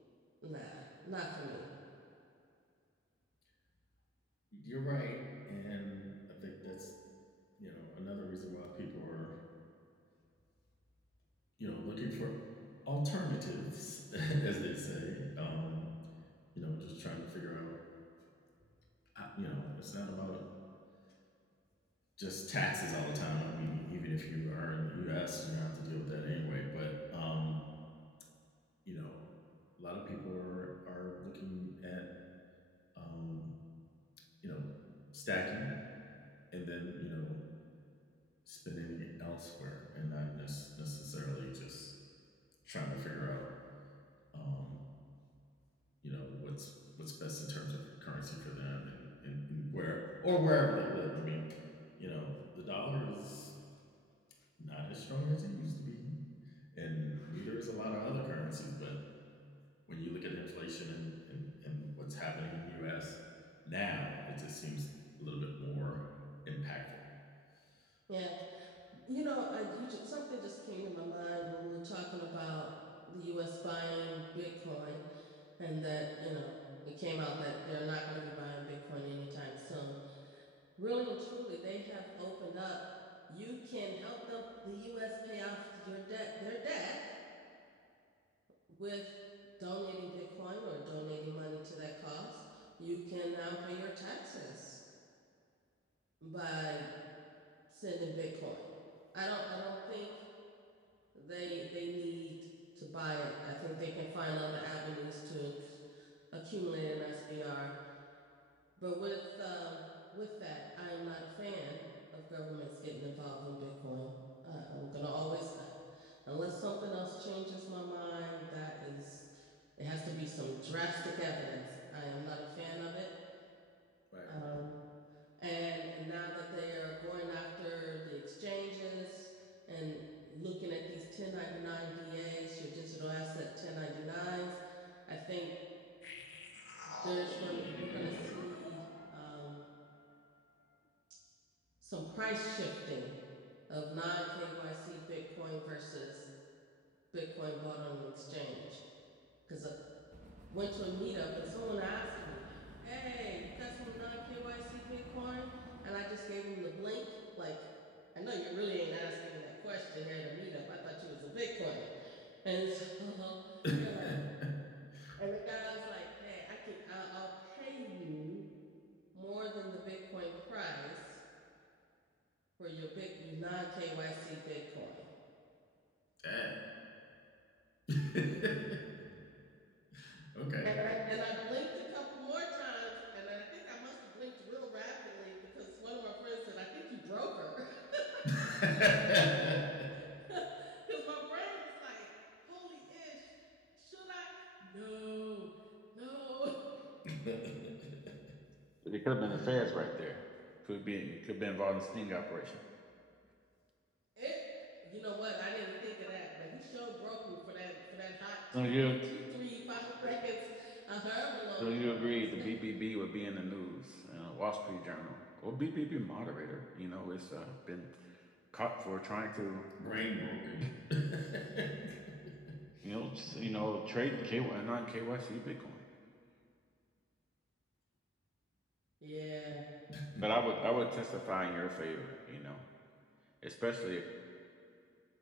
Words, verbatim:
Nah, not for me. You're right, and I think that's you know another reason why people are you know looking for alternatives, as they say. Um, you know, just trying to figure out. uh, You know, it's not about just taxes all the time. I mean, even if you are in the U S, you have to deal with that anyway. But um, you know, a lot of people are are looking at um, you know stacking and then you know spending it elsewhere and not nec- necessarily just trying to figure out um, you know what's what's best in terms of currency for them and, and, and where or wherever they live. I mean, you know, the dollar is not as strong as it used to be, and neither is a lot of other currencies. But when you look at inflation and, and, and what's happening in the U S now, it just seems a little bit more impactful. Yeah. You know, I, you just, something just came to my mind when we were talking about the U S buying Bitcoin, and that, you know, it came out that they're not going to be buying Bitcoin anytime soon. Really and truly, they have opened up. You can help them, the U S, pay off your debt, their debt, with donating Bitcoin or donating money to that cause. You can now pay your taxes by sending Bitcoin. I don't I don't think they they need to buy it. I think they can find other avenues to accumulate an S B R. But with um, with that, I am not a fan of governments getting involved in Bitcoin. Uh, I'm gonna always, uh, unless something else changes my mind, that is, it has to be some drastic evidence. I am not a fan of it. Right. Um, and, and now that they are going after the exchanges and looking at these ten ninety-nine D As, your digital asset ten ninety-nines, I think there's going we're going to see um, some price shifting of non-K Y C Bitcoin versus Bitcoin bought on an exchange. Because I went to a meetup and someone asked me, hey, you got some non-K Y C Bitcoin? And I just gave him the blink, like, I know you really ain't asking me that question here at a meetup. I thought you was a Bitcoiner. And so, you know, and the guy was like, hey, I can, I'll, I'll pay you more than the Bitcoin price for your big your non-K Y C Bitcoin. Damn. Okay. And I, and I blinked a couple more times, and I think I must have blinked real rapidly because one of my friends said, I think you broke her. Because my brain was like, holy ish, should I? No, no. It could have been the feds right there. Could be. It could be involved in a sting operation. It, you know what? I didn't think of that, but he sure broke me for that for that hot So you, two, three, five seconds. Uh, however long. so you agreed the B B B would be in the news, uh, Wall Street Journal, or B B B moderator. You know, it's uh, been caught for trying to, Brain broken. you know, s- you know, trade K Y non K Y C Bitcoin. Yeah. But I would, I would testify in your favor. You know, especially if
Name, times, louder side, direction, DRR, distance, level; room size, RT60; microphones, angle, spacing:
voice 1, 0.4-1.7 68.1-68.7 69.1-72.7 73.1-76.6 76.8-80.4 80.8-82.8 83.3-87.0 88.8-89.1 89.6-94.8 96.2-96.9 97.7-98.6 99.1-100.2 101.1-102.3 102.7-106.1 106.4-107.7 108.8-109.8 110.1-111.8 112.1-114.1 114.4-119.5 119.8-123.1 124.3-124.7 125.4-129.3 129.7-135.5 136.9-138.8 139.1-139.6 141.8-143.2 143.7-146.2 147.1-148.8 149.5-149.7 150.5-157.0 157.4-157.5 158.1-164.0 165.2-168.4 169.1-171.2 172.6-175.1 180.6-188.2 190.3-192.1 192.5-193.3 193.8-194.3 194.6-195.5 195.9-196.8 204.2-204.4 204.8-212.5 229.0-229.7 230.6-230.9, right 1 dB, 70° right, -4 dB, 1.6 m, -43 dB
voice 2, 4.5-7.1 7.6-9.4 11.6-12.4 12.9-15.9 16.6-17.8 19.2-20.4 22.2-27.6 28.9-29.2 29.8-32.1 33.0-33.5 34.4-34.7 35.1-35.8 36.5-37.4 38.5-41.9 42.7-43.5 44.3-44.8 46.0-46.7 47.0-51.6 52.0-53.5 54.6-56.2 56.7-59.0 59.9-63.2 63.7-64.9 65.2-66.1 66.5-67.0 124.1-124.4 163.6-164.6 164.9-165.2 167.6-168.1 176.2-176.6 177.9-179.1 179.9-180.8 188.2-189.9 197.0-198.4 199.3-199.6 219.8-223.0 223.3-223.6 224.0-224.4 229.9-230.3, left 1 dB, 55° left, 0 dB, 1.7 m, -39 dB
sound 1, 136.0-140.3, left 2 dB, 70° left, 1.2 m, -47 dB
sound 2, 150.1-155.9, right 1 dB, 40° right, 1.1 m, -54 dB
voice 3, 198.8-200.2 200.6-202.6 208.5-209.0 211.6-218.2 218.5-219.6 220.6-220.7 222.8-225.8 230.2-232.6 233.4-234.0, equal, 5° right, 2 dB, 0.6 m, -38 dB
25.5 x 9.0 x 4.1 m, 2.4 s
head